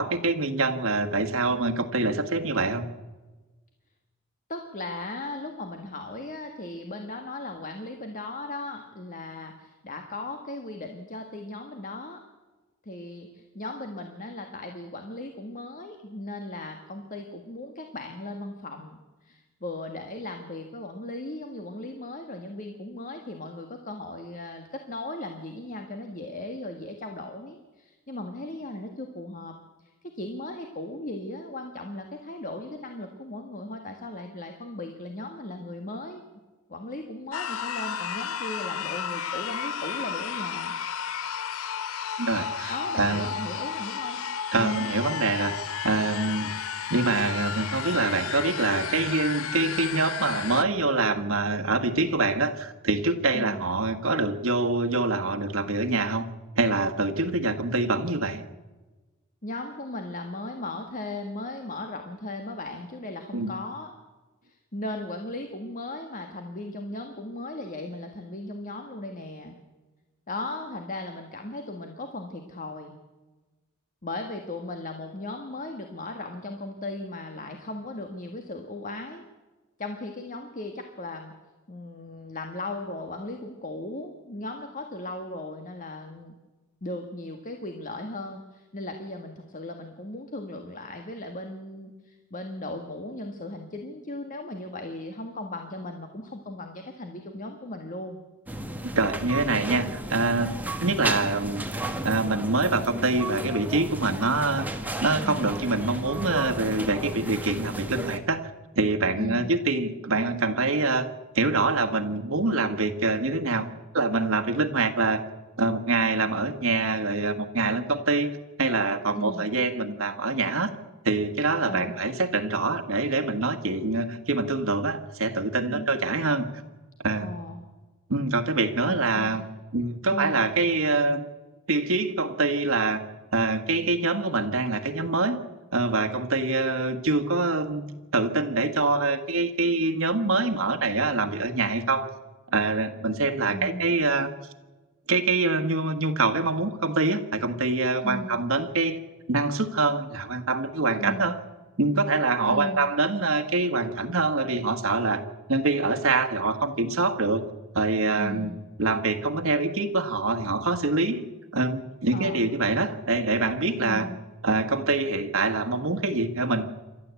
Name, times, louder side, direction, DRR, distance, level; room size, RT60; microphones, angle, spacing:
voice 1, 0.0-2.9 42.2-42.7 43.0-43.3 44.5-45.5 45.8-46.5 46.9-56.3 56.6-58.4 63.3-63.5 98.9-101.6 102.0-104.7 105.0-108.5 108.8-111.1 111.3-113.7 113.9-115.3 115.6-118.3 118.6-120.7 121.0-126.5 127.0-127.3 128.1-129.4 129.7-131.3 131.7-133.0 133.3-135.4 135.7-137.9 138.1-142.1 142.5-144.3 145.1-149.0 149.3-151.4 151.8-155.2 155.5-157.4 157.7-158.5 158.8-161.2 161.5-164.1 164.4-166.7, right 3 dB, 75° right, 5 dB, 1.5 m, -25 dB
voice 2, 4.5-12.2 12.8-29.5 29.8-36.2 36.7-41.1 42.7-44.2 44.5-44.9 53.3-53.6 59.4-63.9 64.4-69.6 70.3-72.9 74.0-79.2 79.8-81.3 81.7-86.3 86.8-98.2 105.2-105.5 109.2-109.5 119.2-119.4 121.6-122.0 125.7-125.9 127.2-127.6 128.8-129.4 130.1-130.4 143.4-143.9 148.0-148.3 151.0-151.3 152.5-152.8 158.2-158.6 162.1-162.5 163.8-164.2, left 2 dB, 40° left, 5 dB, 1.7 m, -37 dB
sound 1, 37.3-50.6, left 7 dB, 80° left, 0.7 m, -33 dB
sound 2, 98.5-108.2, right 1 dB, 10° right, 1.4 m, -33 dB
28.0 x 13.0 x 8.3 m, 1.2 s
head